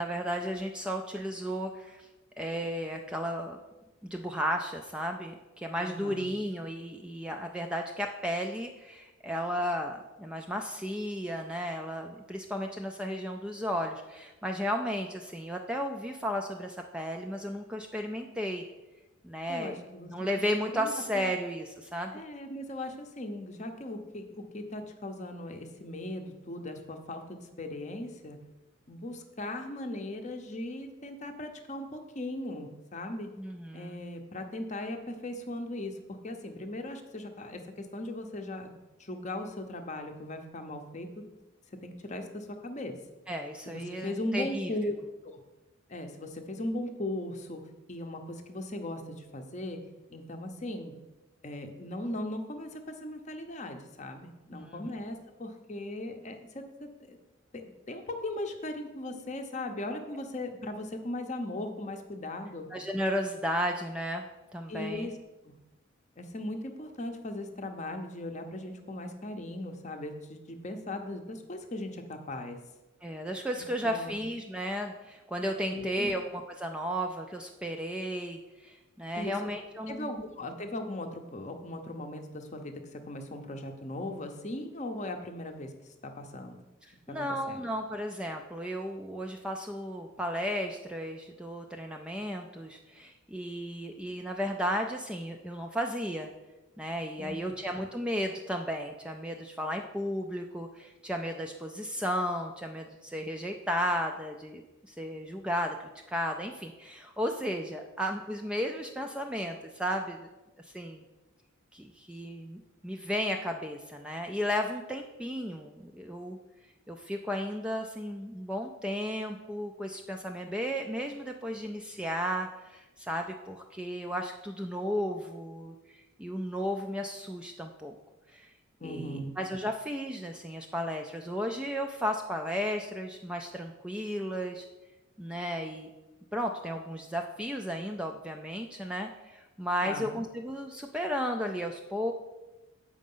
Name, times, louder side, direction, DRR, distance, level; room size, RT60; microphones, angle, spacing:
voice 1, 0.0-2.1 2.4-3.6 4.1-18.6 19.2-19.8 20.1-22.2 33.4-34.0 43.3-44.7 54.5-54.9 60.1-60.2 62.7-64.3 64.5-65.1 73.0-80.2 86.8-96.3 96.8-110.3 110.6-111.0 111.7-116.4 116.9-128.0 128.3-128.5 128.8-134.7 135.2-135.9 136.3-142.1, equal, 5° right, 3 dB, 0.3 m, -34 dB
voice 2, 5.8-6.3 19.5-21.3 22.1-28.4 28.9-33.3 33.7-38.7 39.0-41.2 41.7-43.0 43.7-44.9 45.2-45.4 45.9-47.6 47.9-49.8 50.1-50.9 51.4-57.2 57.5-62.7 64.7-65.1 65.4-65.5 66.2-72.6 73.8-74.1 75.7-76.1 79.2-79.4 79.9-86.6 87.1-87.6 97.2-97.5 128.8-129.3 139.8-140.1, left 1 dB, 35° left, 5 dB, 0.7 m, -38 dB
7.6 x 5.0 x 5.4 m, 1.1 s
head